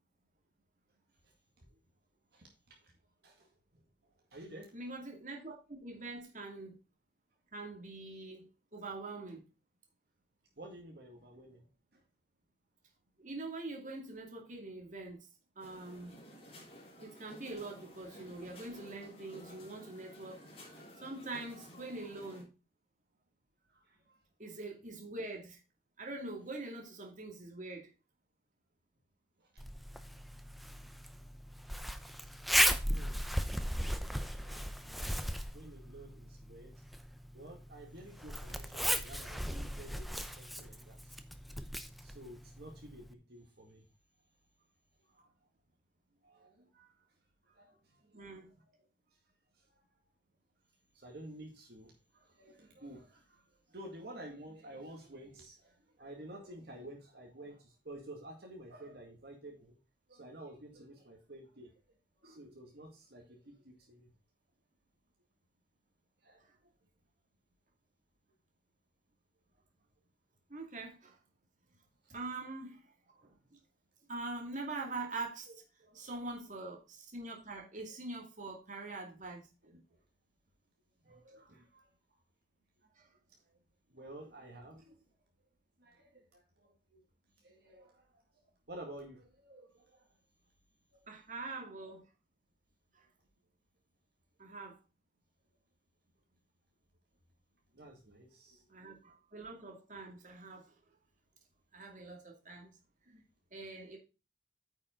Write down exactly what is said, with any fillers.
Are you there? Because networking events can can be overwhelming. What do you mean by overwhelming? You know, when you're going to networking events, um, it can be a lot because you know you're going to learn things, you want to network. Sometimes going alone is a, is weird. I don't know. Going alone to some things is weird. Going alone is weird. Well, I barely go to networking. That's really very something like that. So it's not really a big deal for me. Mm. So I don't need to go. Though the one I once I once went, I did not think I went. I went, to, but it was actually my friend that invited me. So I know I was going to meet my friend there. So it was not like a big deal to me. Okay. Um. Um. Never have I asked someone for senior car a senior for career advice. Well, I have. What about you? I have. Well, I have. That's nice. I have a lot of times. I have. I have a lot of times, and it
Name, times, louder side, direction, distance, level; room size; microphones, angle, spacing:
voice 1, 2.3-2.9 3.2-4.7 10.6-12.0 23.7-24.2 29.4-29.6 32.9-33.4 34.4-35.2 35.5-36.7 37.3-41.2 42.0-43.8 46.3-47.0 47.5-48.2 49.6-49.8 50.9-59.8 60.1-62.0 62.2-64.1 66.2-66.7 75.5-75.6 75.8-76.1 79.6-79.8 81.0-81.9 82.8-83.1 83.5-83.6 83.9-85.0 85.8-87.0 87.4-88.2 88.7-90.1 90.9-91.0 97.7-98.7 103.1-103.2, right 1 dB, 65° right, 2.0 m, -52 dB
voice 2, 4.7-6.8 7.5-9.5 13.2-15.3 15.6-16.1 17.0-22.5 24.4-25.6 26.0-27.9 45.2-45.3 46.2-46.5 48.1-48.5 62.2-62.4 66.4-66.6 70.5-71.2 72.1-73.6 74.1-75.5 75.9-79.5 83.0-83.1 91.1-92.0 92.9-93.1 94.4-94.8 98.7-100.8 101.7-102.8 103.5-104.0, right 2 dB, 45° right, 2.3 m, -44 dB
sound 1, 15.6-22.4, equal, 35° left, 3.3 m, -54 dB
Zipper (clothing), 29.6-43.1, equal, ahead, 0.6 m, -37 dB
9.2 x 6.2 x 3.7 m
head